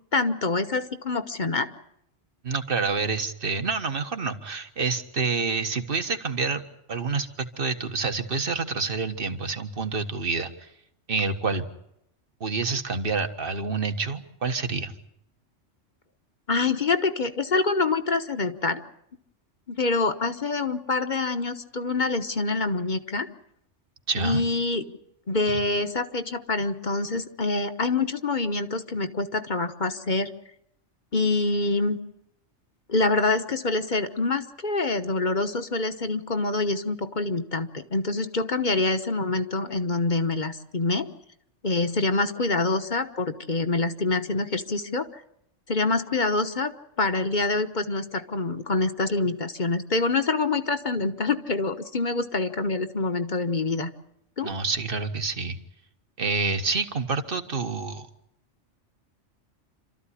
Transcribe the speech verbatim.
¿Tanto? ¿Es así como opcional? No, claro, a ver, este, no, no, mejor no. Este, si pudiese cambiar algún aspecto de tu, o sea, si pudiese retroceder el tiempo hacia un punto de tu vida en el cual pudieses cambiar algún hecho, ¿cuál sería? Ay, fíjate que es algo no muy trascendental, pero hace un par de años tuve una lesión en la muñeca Ya, y de esa fecha para entonces eh, hay muchos movimientos que me cuesta trabajo hacer y la verdad es que suele ser, más que doloroso, suele ser incómodo y es un poco limitante. Entonces yo cambiaría ese momento en donde me lastimé. Eh, sería más cuidadosa porque me lastimé haciendo ejercicio. Sería más cuidadosa para el día de hoy, pues no estar con, con estas limitaciones. Te digo, no es algo muy trascendental, pero sí me gustaría cambiar ese momento de mi vida. ¿Tú? no, sí, claro que sí. Eh, sí, comparto tu,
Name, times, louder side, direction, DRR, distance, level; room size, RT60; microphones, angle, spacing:
voice 1, 0.1-1.7 16.5-18.8 19.7-23.3 24.2-24.8 25.3-30.3 31.1-32.0 32.9-41.1 41.6-45.1 45.7-46.7 47.0-53.9 54.4-54.5, left 3 dB, 40° left, 8 dB, 1.2 m, -26 dB
voice 2, 2.4-6.6 6.9-10.5 11.1-11.7 12.4-14.9 24.1-24.4 54.4-55.6 56.2-58.1, right 4 dB, 50° right, 8 dB, 1.7 m, -28 dB
27.5 x 13.5 x 9.9 m, 0.78 s
omnidirectional pair, 1.2 m